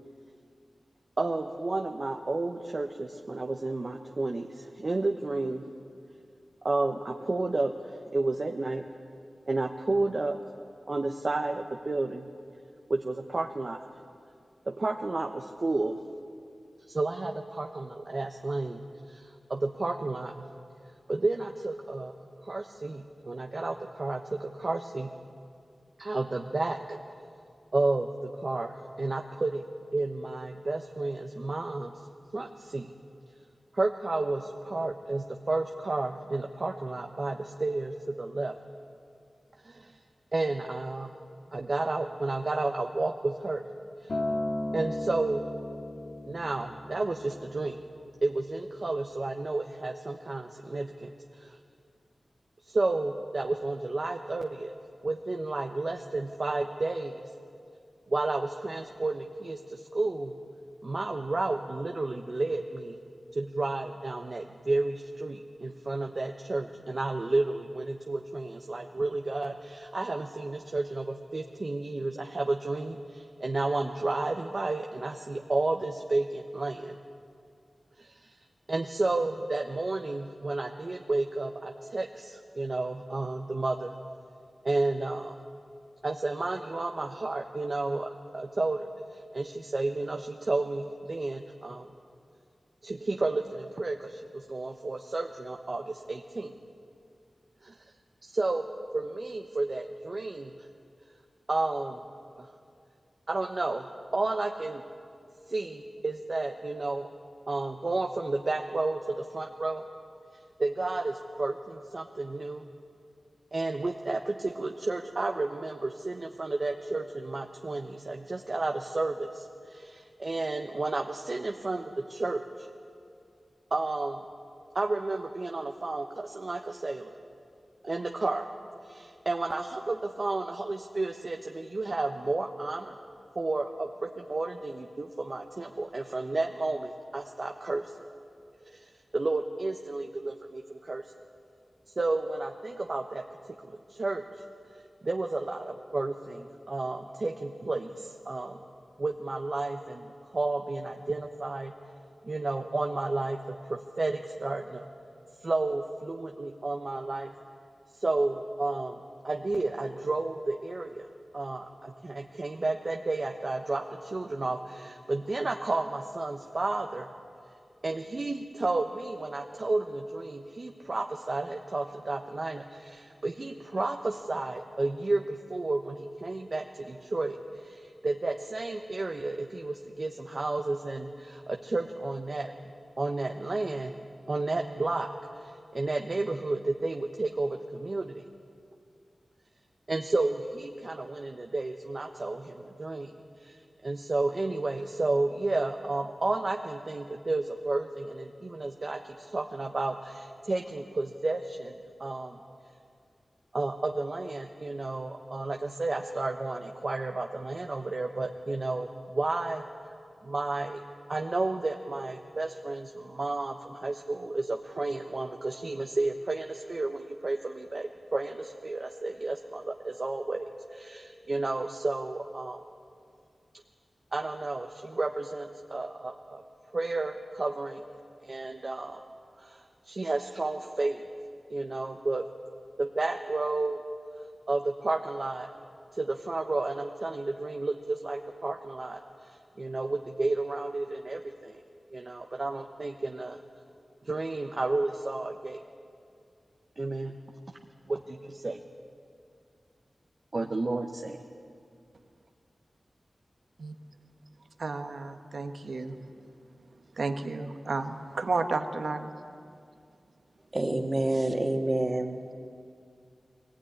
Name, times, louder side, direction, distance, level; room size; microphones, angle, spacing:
voice 1, 1.2-5.7 6.6-8.9 9.5-10.4 10.9-12.3 12.9-13.8 14.7-16.0 16.9-20.5 21.1-22.1 22.4-25.1 26.0-27.0 27.7-29.6 29.9-31.9 32.3-32.9 33.7-38.5 39.6-40.0 40.3-41.1 41.5-43.6 44.0-44.2 44.7-45.4 46.3-47.8 48.2-51.6 52.7-54.7 55.0-57.2 58.1-60.3 60.8-63.0 63.3-76.9 78.0-78.3 78.7-83.9 84.6-85.3 86.0-91.9 92.8-96.5 97.6-97.8 98.2-98.7 98.9-100.5 101.5-102.0 102.4-102.5 103.3-103.9 104.1-104.8 105.5-107.1 107.5-109.8 110.6-112.7 113.5-122.7 123.7-124.2 124.7-127.1 127.8-128.5 128.9-132.9 133.3-137.9 138.6-141.1 142.0-143.2 143.6-144.2 145.0-148.6 149.0-150.1 150.3-151.7 152.2-154.9 155.4-157.3 158.0-161.1 161.3-167.1 167.8-182.5 183.0-183.9 184.3-188.2 189.9-193.1 193.4-202.4 203.5-209.6 210.2-210.8 211.1-222.6 224.1-226.4 226.7-227.8 228.2-229.0 229.4-231.0 231.5-232.3 232.8-233.8 234.5-235.5 235.9-241.6 241.9-243.4 244.0-245.6 246.8-247.1 247.9-248.6 250.3-251.2, right 2 dB, 50° right, 1.1 m, -32 dB
Acoustic guitar, 44.1-48.4 49.2-49.3, left 1 dB, 65° left, 2.1 m, -35 dB
voice 2, 254.6-256.0 256.9-259.1, right 3 dB, 75° right, 1.4 m, -32 dB
voice 3, 260.5-262.3, right 1 dB, 35° right, 2.3 m, -28 dB
22.5 x 18.0 x 9.9 m
wide cardioid pair, 70°, 0 cm